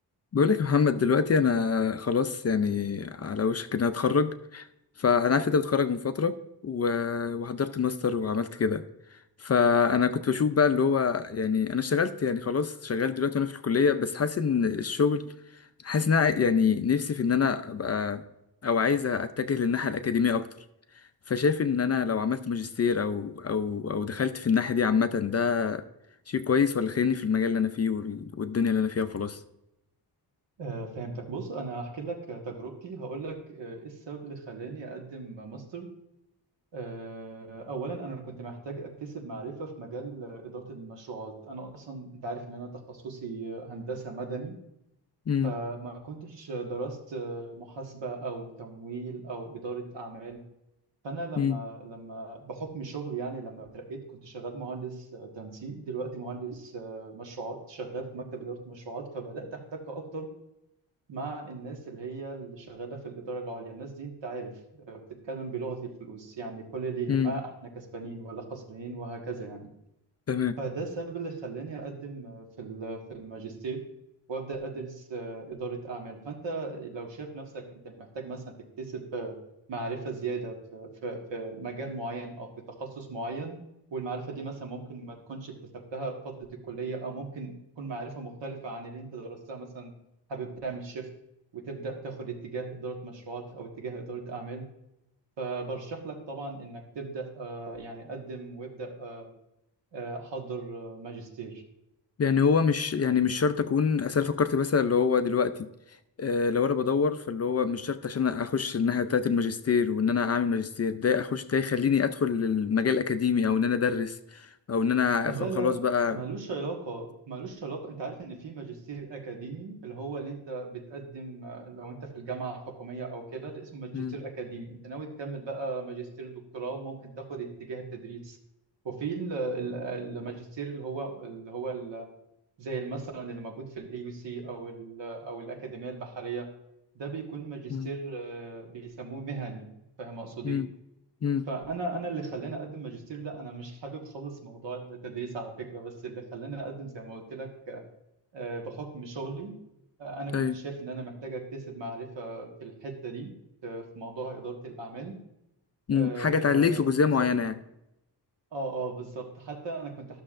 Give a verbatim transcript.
بقولك يا محمد، دلوقتي انا خلاص يعني على وشك ان انا اتخرج. فانا عارف انت بتخرج من فتره و- وحضرت ماستر وعملت كده. فانا كنت بشوف بقى اللي هو يعني انا اشتغلت، يعني خلاص شغال دلوقتي وانا في الكليه، بس حاسس ان الشغل، حاسس ان أنا يعني نفسي في ان انا ابقى او عايز اتجه للناحيه الاكاديميه اكتر. فشايف ان انا لو عملت ماجستير او او او دخلت في الناحيه دي عامه، ده شيء كويس ولا خليني في المجال اللي انا فيه وال- والدنيا اللي انا فيها وخلاص. آه، فهمتك. بص، انا هحكي لك تجربتي. هقول لك آه، ايه السبب اللي خلاني اقدم ماستر. آه، اولا انا كنت محتاج اكتسب معرفه في مجال آه، اداره المشروعات. انا اصلا انت عارف ان انا تخصصي آه، هندسه مدني. امم. فما كنتش درست آه، محاسبه او تمويل او اداره اعمال. فانا لما لما بحكم شغلي، يعني لما اترقيت كنت شغال مهندس آه، تنسيق، دلوقتي مهندس آه، مشروعات شغال في مكتب اداره المشروعات. فبدات احتك اكتر مع الناس اللي هي اللي شغالة في الإدارة العليا. الناس دي أنت عارف آه، بتتكلم بلغة الفلوس، يعني كل اللي امم. يهمها إحنا كسبانين ولا خسرانين وهكذا يعني. تمام. فده السبب اللي خلاني أقدم آه، في ال- في الماجستير وأبدأ أدرس آه، إدارة أعمال. فأنت لو شايف نفسك أنت محتاج مثلا تكتسب آه، معرفة زيادة في في في مجال معين أو في تخصص معين، والمعرفة دي مثلا ممكن ما تكونش اكتسبتها فترة الكلية، أو ممكن تكون معرفة مختلفة عن اللي أنت درستها. مثلا حابب تعمل شيفت وتبدأ تاخد اتجاه إدارة مشروعات أو اتجاه إدارة أعمال، فبرشح لك طبعا إنك تبدأ آه، يعني قدم وابدأ آه، آه، حضر آه، ماجستير. يعني هو مش يعني مش شرط اكون اصل. أنا فكرت مثلا اللي هو دلوقتي، آه لو انا بدور فاللي هو مش شرط عشان اخش الناحيه بتاعت الماجستير وان انا اعمل ماجستير ده اخش ده يخليني ادخل المجال الاكاديمي او ان انا ادرس او ان انا خ- لا خلاص لا، بقى. ملوش علاقة ملوش علاقة. انت عارف ان في ماجستير اكاديمي اللي هو اللي انت بتقدم آه، لو انت في الجامعة الحكومية او كده، ده اسمه مم. ماجستير اكاديمي. انت ناوي تكمل بقى ماجستير دكتوراه وممكن تاخد اتجاه التدريس. وفي ال- ال- الماجستير اللي هو اللي هو ال- زي مثلا اللي موجود في الاي يو سي او ال او الاكاديمية البحرية. ده بيكون مم. ماجستير آه، بيسموه مهني. فاهم اقصد ايه؟ مم. مم. فانا انا اللي خلاني اقدم ماجستير، لا انا مش حابب خالص موضوع التدريس على فكره، بس اللي خلاني اقدم زي ما قلت لك آه، بحكم شغلي. آه، انا كنت ايوه. شايف ان انا محتاج اكتسب معرفه في الحته دي، في في موضوع اداره الاعمال. مم. حاجه تعليك في آه، جزئيه معينه وزي يعني. اه اه بالظبط. حتى انا كنت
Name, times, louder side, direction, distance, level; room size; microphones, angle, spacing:
voice 1, 0.3-4.7 5.0-6.4 6.6-8.8 9.4-15.3 15.8-18.2 18.6-20.5 21.3-25.8 26.3-29.4 45.3-45.5 51.4-51.6 67.1-67.3 70.3-70.6 102.2-105.7 106.2-116.2 123.9-124.1 137.7-137.9 140.4-140.7 141.2-141.5 150.3-150.5 155.9-157.6, left 6 dB, 35° left, 0.4 m, -25 dB
voice 2, 30.6-35.9 36.7-44.6 45.4-50.4 51.0-60.3 61.1-69.7 70.6-73.8 74.3-79.4 79.7-82.5 82.8-83.6 83.9-86.4 86.6-89.9 90.3-91.1 91.5-94.6 95.4-99.3 99.9-101.6 115.2-115.8 116.1-128.4 128.8-132.1 132.6-136.5 136.9-139.7 140.0-140.6 141.5-147.8 148.3-149.5 150.0-153.3 153.6-155.2 155.9-157.4 158.5-160.2, right 3 dB, 80° right, 1.6 m, -37 dB
13.5 x 6.5 x 2.5 m
wide cardioid pair, 115°, 43 cm